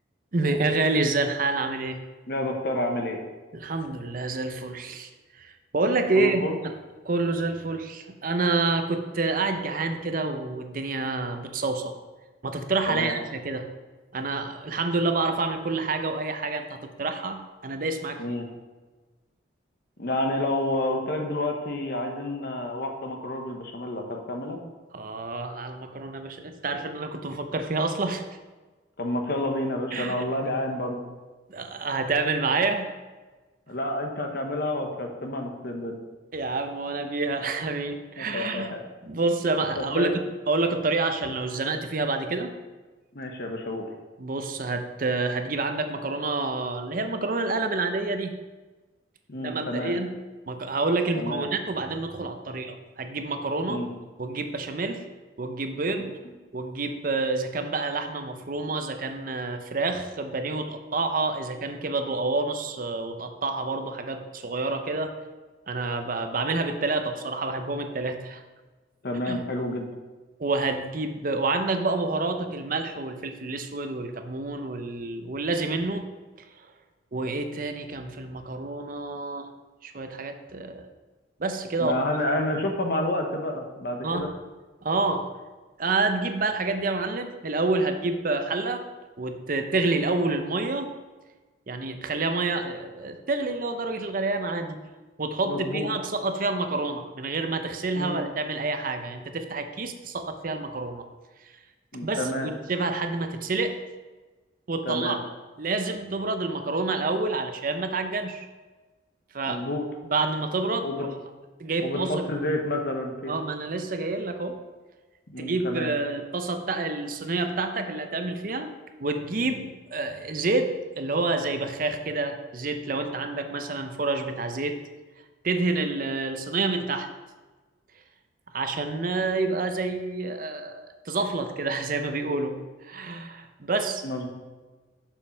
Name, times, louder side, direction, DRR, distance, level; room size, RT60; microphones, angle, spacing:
voice 1, 0.3-2.0 3.5-6.8 7.0-11.9 12.4-13.7 14.1-18.2 24.9-28.2 29.9-30.2 31.5-32.9 36.3-38.7 39.0-40.2 40.5-42.6 44.2-48.4 49.4-50.1 50.5-53.8 54.2-55.1 55.4-56.1 56.5-65.1 65.7-68.4 69.3-69.4 70.4-76.1 76.6-76.7 77.1-79.5 79.8-80.9 81.4-82.0 84.0-84.3 84.8-85.3 85.8-88.9 89.2-90.9 91.7-94.8 95.2-101.0 101.4-101.5 102.0-103.7 104.7-105.2 105.6-108.5 109.3-109.6 110.1-111.1 111.6-112.3 113.3-114.6 115.4-118.7 119.0-124.8 125.4-127.1 128.5-134.0, right 3 dB, 45° right, 7 dB, 0.6 m, -28 dB
voice 2, 2.3-3.2 6.1-6.5 12.9-13.1 18.2-18.4 20.0-24.6 29.0-31.0 33.7-36.0 38.2-38.8 39.8-40.1 43.1-43.9 49.3-49.9 51.2-51.5 53.7-53.9 69.0-69.9 81.8-84.3 95.5-95.9 97.9-98.2 101.9-102.5 104.9-105.2 109.5-109.9 110.8-111.1 111.8-113.3 115.3-115.9 134.0-134.3, left 1 dB, 55° left, 3 dB, 1.1 m, -29 dB
7.1 x 5.3 x 5.8 m, 1.3 s
head